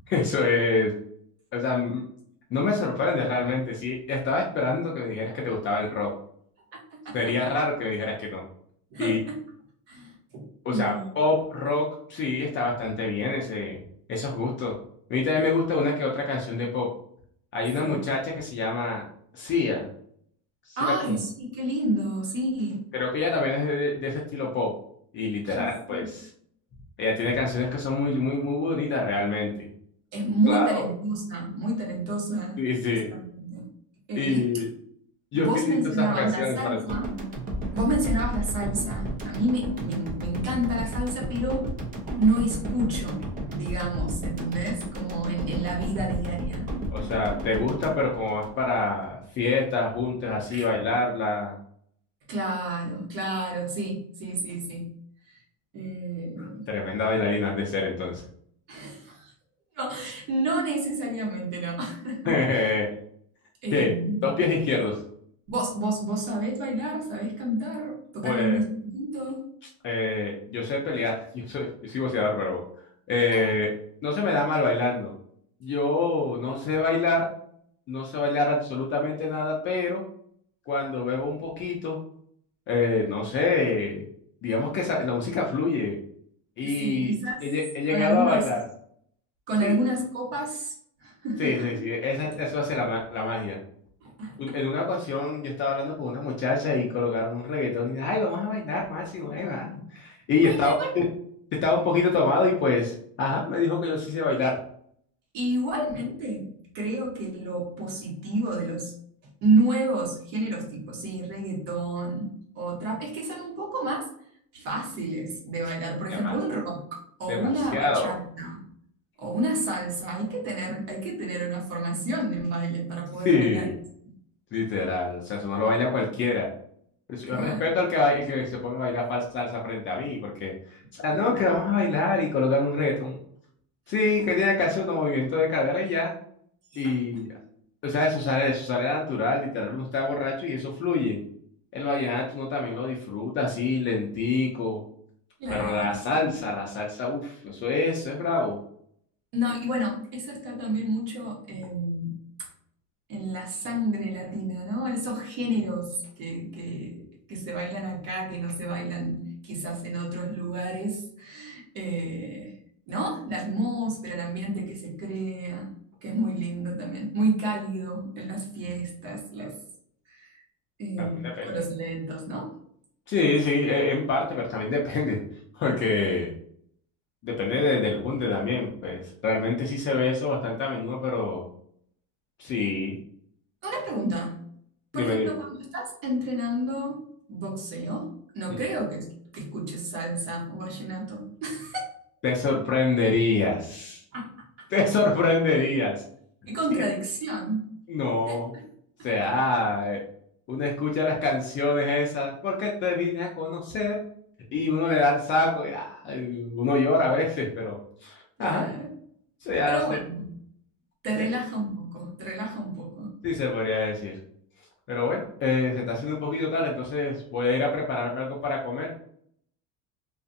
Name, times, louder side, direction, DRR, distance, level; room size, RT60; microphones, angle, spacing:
voice 1, 0.1-0.9 1.5-2.0 2.5-6.1 7.1-8.4 9.0-9.2 10.6-13.8 14.1-14.7 15.1-16.9 17.5-19.0 19.3-19.9 20.9-21.0 22.9-24.7 25.1-26.3 27.0-29.7 30.5-30.9 32.6-33.1 34.1-34.7 35.3-36.8 46.9-51.6 56.7-58.2 62.3-62.9 63.7-63.9 64.2-65.0 68.2-68.6 69.8-72.6 73.1-73.7 74.0-75.1 75.6-77.3 77.9-80.0 80.7-82.0 82.7-84.0 84.4-86.0 86.6-87.1 87.4-88.6 89.6-89.7 91.4-93.6 94.4-101.0 101.6-104.6 116.1-116.3 117.3-118.1 123.2-123.7 124.5-126.5 127.1-133.2 133.9-136.1 136.8-137.3 137.8-141.2 141.7-144.8 145.5-148.6 171.0-171.5 173.1-175.2 175.5-176.3 177.2-181.5 182.4-183.0 184.9-185.3 188.5-188.6 192.2-194.0 194.7-195.9 196.7-196.9 197.9-198.5 199.0-200.0 200.5-204.0 204.5-207.7 208.0-208.7 209.4-210.0 211.2-211.3 213.2-214.1 214.9-218.9, left 3 dB, 35° left, -1 dB, 0.4 m, -26 dB
voice 2, 8.9-9.4 9.9-11.1 17.8-18.0 20.8-22.8 25.4-26.1 30.1-32.6 32.9-33.7 34.1-34.4 35.3-37.1 37.7-41.6 42.2-43.2 43.5-46.7 50.5-50.7 52.3-54.9 55.3-55.4 55.7-56.7 58.7-59.3 59.8-62.7 63.6-64.4 65.5-69.4 73.3-73.5 86.6-87.4 87.9-88.5 89.5-90.7 91.0-91.8 92.3-92.4 94.0-94.6 100.4-100.9 105.3-106.5 106.7-108.9 109.4-114.1 114.5-118.6 119.2-123.7 127.3-127.8 131.1-131.2 136.7-137.0 145.4-146.0 146.2-146.3 149.3-152.1 153.1-157.0 157.3-162.5 162.9-165.7 166.0-169.6 170.1-170.4 170.8-172.5 183.6-184.4 184.9-187.0 187.3-189.1 189.3-191.9 194.1-194.3 196.5-197.7 198.3-198.6 208.4-208.9 209.7-210.2 211.0-213.2, right 1 dB, 80° right, -2 dB, 1.2 m, -30 dB
sound 1, 36.9-49.1, right 1 dB, 25° right, 0.4 m, -32 dB
2.4 x 2.4 x 2.6 m, 0.63 s
cardioid pair, 155°, 34 cm